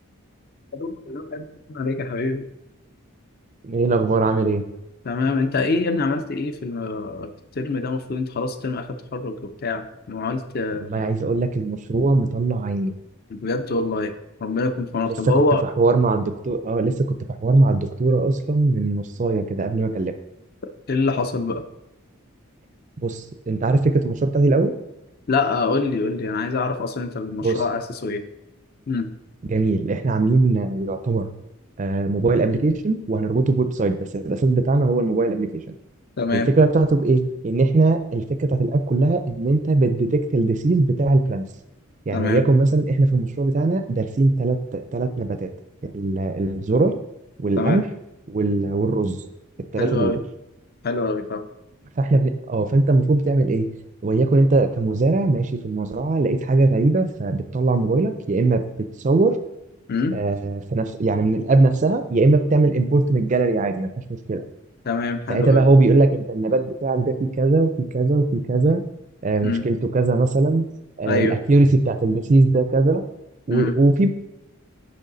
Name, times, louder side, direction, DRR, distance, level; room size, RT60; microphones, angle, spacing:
voice 1, 0.7-2.4 5.0-11.1 13.3-14.1 14.4-15.6 20.9-21.6 25.3-28.2 28.9-29.1 36.2-36.5 42.1-42.4 47.6-47.8 49.8-50.2 50.8-51.4 59.9-60.2 64.8-65.6 69.4-69.7 71.1-71.4 73.5-73.8, left 3 dB, 45° left, 9 dB, 0.5 m, -25 dB
voice 2, 3.6-4.6 10.8-12.9 15.1-15.3 15.8-16.9 17.4-20.1 23.0-24.7 27.4-27.6 29.5-31.3 31.8-35.8 36.3-41.4 42.1-45.5 45.9-46.9 47.4-47.8 48.3-49.2 49.7-50.1 52.0-53.7 54.0-59.4 60.1-63.9 64.3-64.4 65.3-68.8 69.2-70.7 71.0-73.0 73.5-74.1, right 2 dB, 35° right, 9 dB, 0.4 m, -20 dB
6.5 x 5.4 x 3.9 m, 0.90 s
head